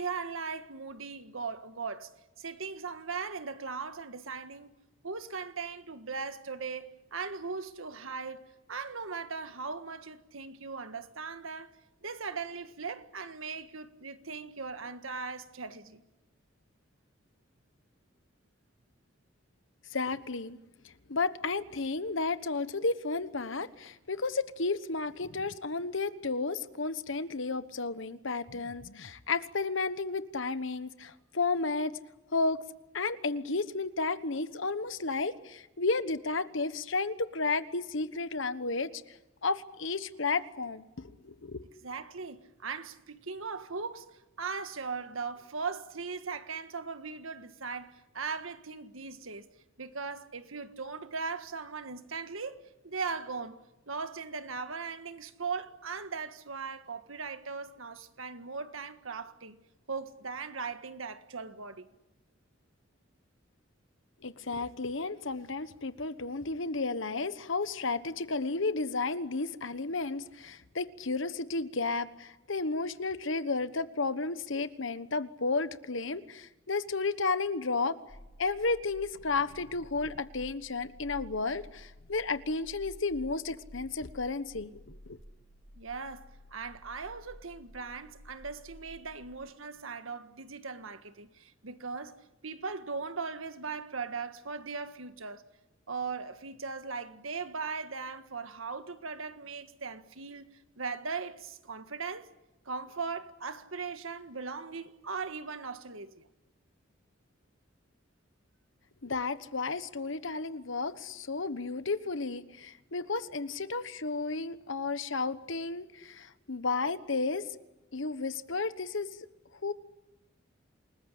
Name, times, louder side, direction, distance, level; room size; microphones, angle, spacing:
voice 1, 0.0-2.1 2.4-4.7 5.0-8.4 8.7-11.7 12.0-16.0 41.8-49.4 49.8-53.6 53.9-59.6 59.9-61.9 85.8-92.2 92.4-95.4 95.9-100.5 100.8-102.3 102.6-106.3, right 5 dB, 85° right, 1.6 m, -39 dB
voice 2, 19.9-20.6 21.1-31.9 32.3-32.6 32.9-39.0 39.4-41.7 64.2-78.0 78.4-85.2 109.0-117.4 117.9-119.1 119.6-119.7, left 3 dB, 70° left, 1.3 m, -32 dB
sound 1, 78.1-89.3, left 1 dB, 90° left, 3.8 m, -52 dB
28.0 x 20.0 x 8.4 m
head